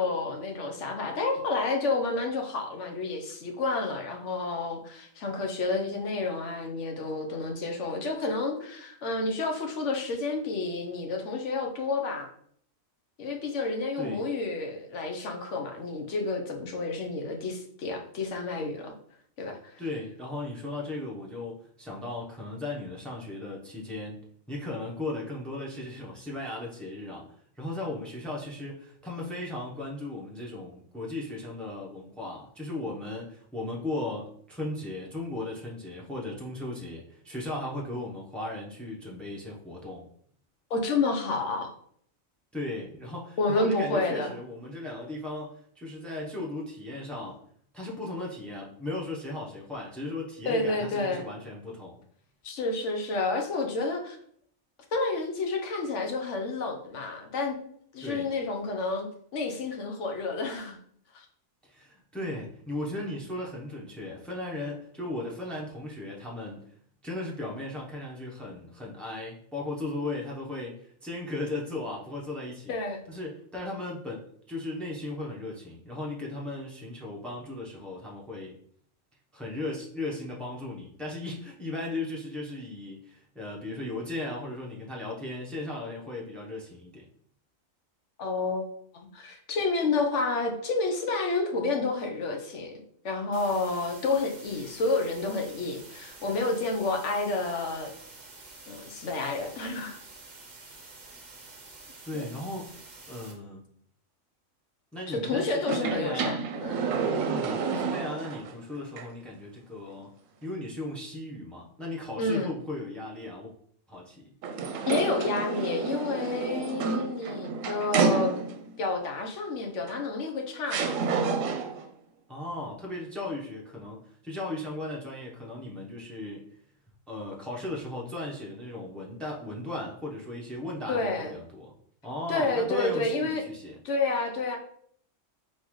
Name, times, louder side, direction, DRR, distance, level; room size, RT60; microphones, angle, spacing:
voice 1, 0.0-12.3 13.2-18.9 19.4-19.8 40.7-41.7 43.4-44.3 50.5-51.2 52.4-54.2 54.9-57.6 57.9-60.8 61.1-61.3 72.7-73.0 88.2-88.7 88.9-92.7 93.0-97.9 98.7-100.0 102.1-102.2 105.1-106.8 112.2-112.5 114.9-118.3 118.8-121.0 130.9-131.3 132.3-133.4 133.8-134.6, left 3 dB, 65° left, 4 dB, 1.1 m, -30 dB
voice 2, 19.8-27.2 27.6-40.0 42.5-47.4 47.7-52.0 58.0-58.3 61.6-66.6 67.0-72.7 73.1-78.5 79.3-87.1 102.0-102.7 103.1-103.6 104.9-106.4 107.2-110.1 110.4-113.5 113.9-114.3 122.3-126.4 127.1-131.7 132.0-133.8, left 2 dB, ahead, -2 dB, 0.7 m, -36 dB
sound 1, 93.3-103.3, right 3 dB, 40° right, 0.9 m, -49 dB
sound 2, 105.6-108.5 109.0-109.1 114.4-118.8 119.9-120.0 120.7-121.9, right 5 dB, 75° right, 1.0 m, -29 dB
4.2 x 3.8 x 3.1 m, 0.62 s
omnidirectional pair, 1.4 m